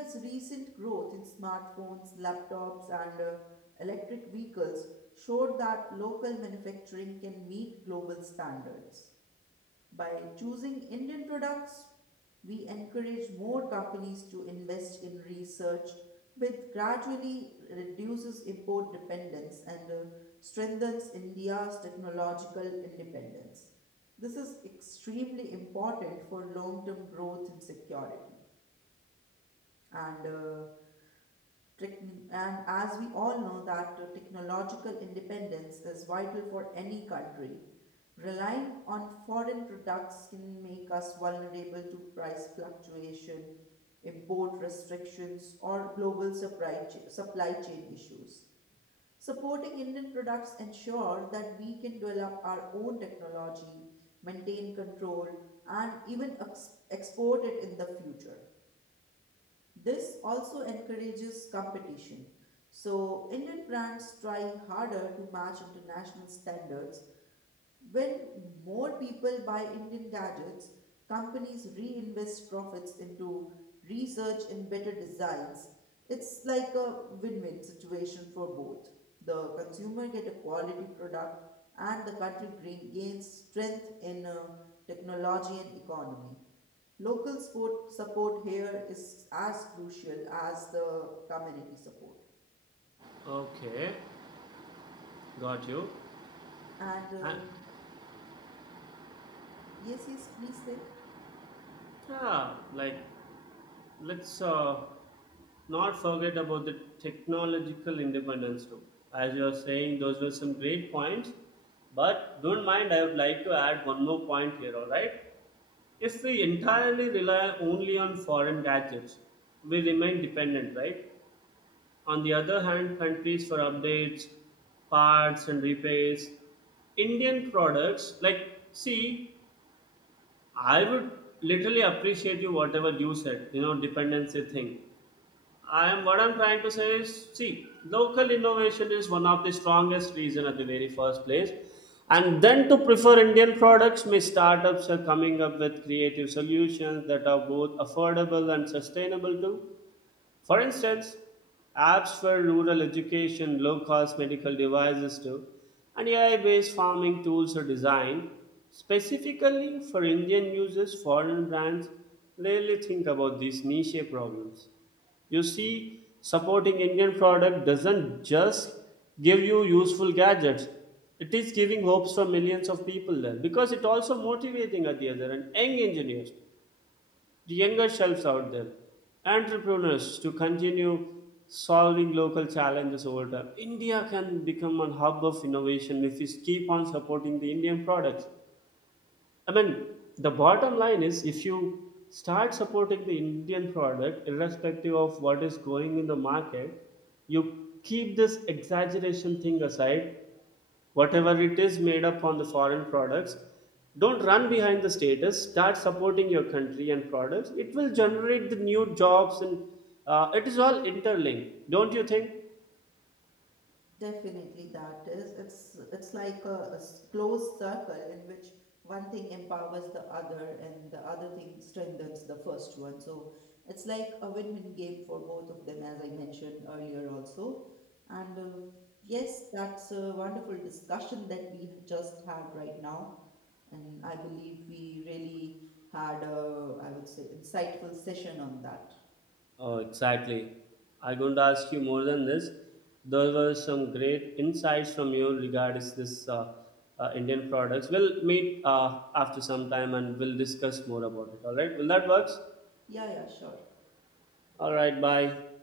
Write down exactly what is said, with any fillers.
Recent growth in smartphones, laptops, and uh, electric vehicles showed that local manufacturing can meet global standards. By choosing Indian products, we encourage more companies to invest in research, which gradually reduces import dependence and uh, strengthens India's technological independence. This is extremely important for long-term growth and security. And, uh, and as we all know that uh, technological independence is vital for any country. Relying on foreign products can make us vulnerable to price fluctuation, import restrictions, or global supply, ch supply chain issues. Supporting Indian products ensure that we can develop our own technology, maintain control, and even ex export it in the future. This also encourages competition. So Indian brands try harder to match international standards. When more people buy Indian gadgets, companies reinvest profits into research and better designs. It's like a win-win situation for both. The consumer get a quality product and the country gains strength in uh, technology and economy. Local sport support here is as crucial as the community support. Okay, got you. And uh, And yes, yes, please say. yeah, like let's uh, not forget about the technological independence too. As you are saying, those were some great points. But don't mind, I would like to add one more point here, all right? If we entirely rely only on foreign gadgets, we remain dependent, right? On the other hand, countries for updates, parts, and repairs, Indian products, like, see, I would literally appreciate you whatever you said, you know, dependency thing. I am what I'm trying to say is see, local innovation is one of the strongest reason at the very first place. And then to prefer Indian products, my startups are coming up with creative solutions that are both affordable and sustainable too. For instance, apps for rural education, low cost medical devices too, and A I based farming tools are designed specifically for Indian users. Foreign brands rarely think about these niche problems. You see, supporting Indian product doesn't just give you useful gadgets. It is giving hopes for millions of people there because it also motivating at the other end young engineers, the younger shelves out there, entrepreneurs to continue solving local challenges over time. India can become a hub of innovation if we keep on supporting the Indian products. I mean, the bottom line is if you start supporting the Indian product, irrespective of what is going in the market, you keep this exaggeration thing aside, whatever it is made up on the foreign products, don't run behind the status, start supporting your country and products. It will generate the new jobs and uh, it is all interlinked, don't you think? Definitely, that is. It's it's like a, a s- closed circle in which one thing empowers the other and the other thing strengthens the first one. So it's like a win-win game for both of them, as I mentioned earlier also. And uh, yes, that's a wonderful discussion that we just had right now. And I believe we really had a, I would say, insightful session on that. Oh, exactly. I'm going to ask you more than this. There were some great insights from you regarding this uh, uh, Indian products. We'll meet uh, after some time and we'll discuss more about it. All right? Will that works? Yeah, yeah, sure. All right. Bye.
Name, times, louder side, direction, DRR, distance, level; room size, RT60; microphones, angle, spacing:
voice 1, 0.0-3.4 3.8-4.8 5.2-9.0 9.9-11.8 12.4-15.9 16.4-20.1 20.4-23.5 24.2-24.5 24.8-28.2 29.9-30.7 31.8-37.6 38.2-43.5 44.0-48.4 49.2-53.8 54.2-55.3 55.7-58.4 59.8-62.3 62.7-66.9 67.8-70.5 71.1-73.4 73.8-75.6 76.1-78.8 79.2-81.3 81.8-84.5 84.9-86.4 87.0-92.1 96.8-97.5 99.8-100.8 214.0-218.4 218.8-223.2 223.7-227.6 228.1-228.6 229.0-233.1 233.7-235.5 235.9-238.8 252.9-253.6, right 1 dB, 45° right, -6 dB, 1.6 m, -38 dB
voice 2, 93.0-96.8 97.2-97.4 97.7-99.9 100.4-100.7 101.2-103.4 104.0-104.8 105.7-106.8 107.0-108.8 109.1-111.3 111.9-115.1 116.0-119.0 119.6-121.0 122.1-124.1 124.9-126.3 127.0-128.4 128.7-129.2 130.6-131.1 131.4-134.7 135.6-141.5 142.1-149.6 150.5-151.1 151.7-155.4 156.0-158.2 158.9-161.8 162.4-164.5 165.3-165.8 166.2-168.7 169.2-170.7 171.2-176.2 177.5-178.7 179.2-181.0 181.5-188.1 189.5-189.8 190.2-191.7 192.1-196.7 197.3-197.5 197.8-200.1 201.0-203.3 204.0-209.6 210.1-212.3 239.6-240.5 241.0-242.5 243.0-246.5 247.0-252.4 254.6-255.4, right 2 dB, 25° right, 7 dB, 0.7 m, -27 dB
16.5 x 7.1 x 4.3 m, 0.87 s
head